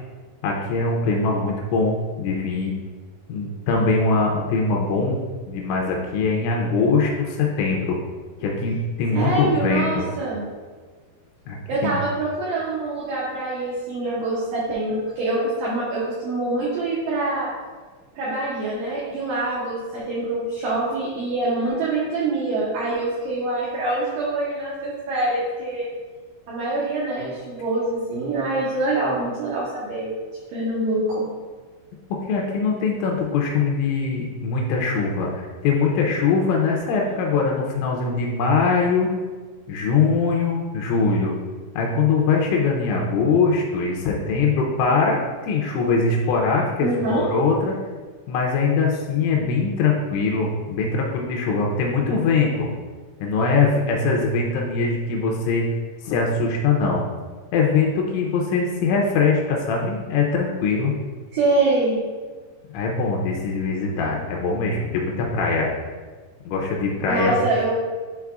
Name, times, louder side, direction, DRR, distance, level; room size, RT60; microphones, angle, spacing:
voice 1, 0.4-2.7 3.3-8.0 8.4-10.0 11.5-11.6 11.8-12.0 32.3-39.1 39.7-41.3 41.8-47.7 48.3-52.7 53.2-55.7 56.0-57.0 57.5-60.9 62.7-65.7 66.5-67.4, left 4 dB, 85° left, -1 dB, 3.0 m, -22 dB
voice 2, 9.1-10.5 11.7-17.5 18.2-25.9 26.5-30.1 30.5-31.3 46.8-47.2 61.3-62.0 67.1-67.8, right 2 dB, 75° right, -7 dB, 2.1 m, -25 dB
10.5 x 4.1 x 2.4 m, 1.4 s
omnidirectional pair, 5.4 m